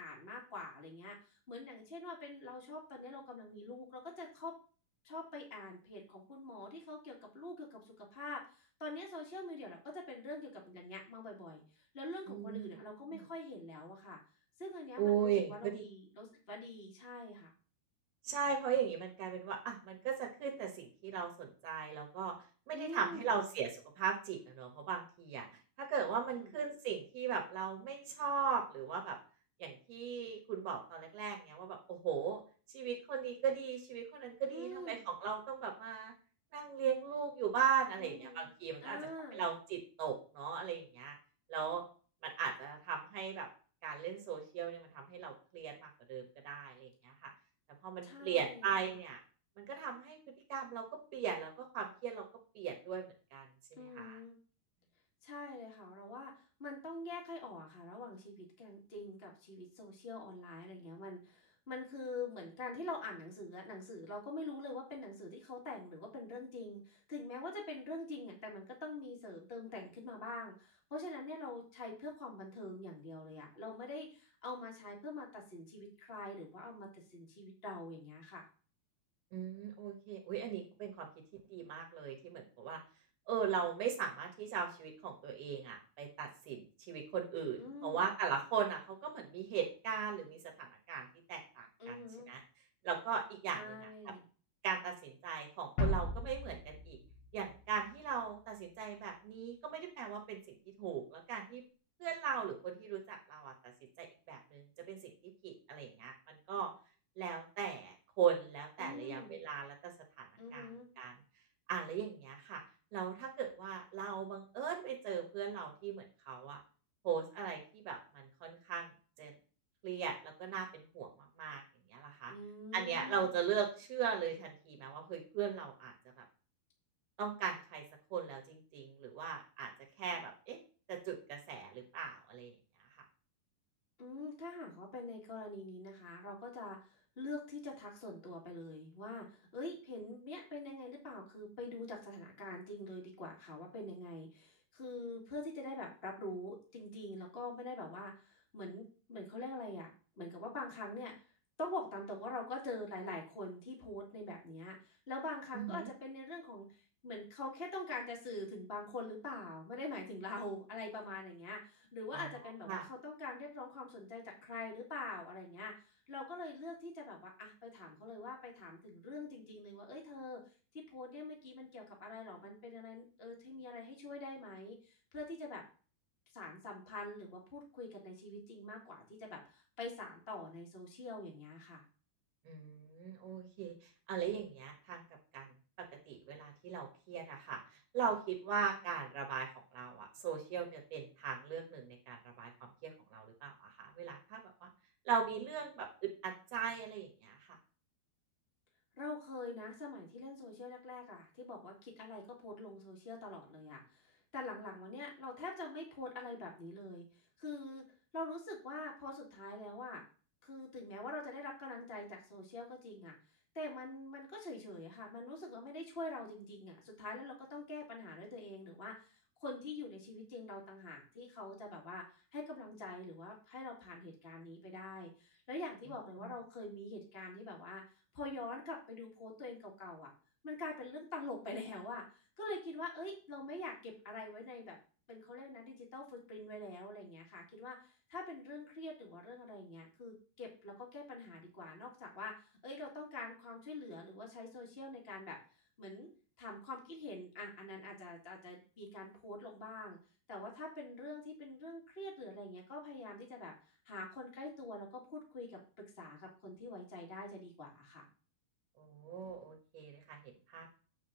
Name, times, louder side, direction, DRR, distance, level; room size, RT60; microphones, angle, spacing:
voice 1, 0.0-4.5 5.0-11.6 11.9-14.2 14.6-17.5 22.7-23.3 26.4-26.5 34.5-35.1 38.0-38.5 38.8-39.4 48.0-49.0 53.8-54.4 55.2-56.3 56.6-78.5 87.6-88.1 91.8-92.3 93.5-94.2 108.8-109.4 110.4-110.9 122.3-123.3 134.0-149.9 150.2-151.1 151.6-156.7 157.0-170.4 170.7-175.6 176.3-181.8 199.0-207.0 207.4-207.8 208.1-210.0 210.4-213.2 213.5-227.8 228.1-230.1 230.4-234.8 235.1-245.4 245.8-246.1 246.4-250.0 250.3-253.5 253.8-255.6 256.0-258.1, left 2 dB, 75° left, 0 dB, 0.5 m, -45 dB
voice 2, 12.3-13.2 15.0-15.8 18.2-22.4 22.7-25.5 25.8-29.2 29.6-32.4 32.7-36.1 36.5-39.0 39.3-41.2 41.5-41.8 42.2-43.5 43.8-47.3 47.8-49.2 49.6-50.2 50.5-50.9 51.1-52.2 52.6-53.5 53.7-54.2 79.3-81.1 81.5-82.8 83.3-92.0 92.3-92.4 92.8-93.6 94.6-97.0 97.3-101.6 102.0-103.5 104.0-106.7 107.2-109.9 110.2-110.3 110.5-110.7 111.0-111.1 111.7-112.6 112.9-116.6 117.0-118.9 119.2-119.3 119.8-121.1 121.4-121.6 121.9-122.3 122.7-126.2 127.2-127.8 128.1-129.7 130.0-130.6 130.9-132.5 155.5-155.9 162.1-162.3 162.7-162.9 182.5-183.7 184.1-185.0 185.3-185.5 186.1-187.6 187.9-194.7 195.1-197.4 226.2-226.3 258.8-260.7, right 7 dB, 75° right, 2 dB, 3.1 m, -38 dB
sound 1, 95.8-98.5, left 1 dB, 55° left, 2.2 m, -37 dB
8.4 x 3.6 x 6.7 m, 0.38 s
omnidirectional pair, 4.6 m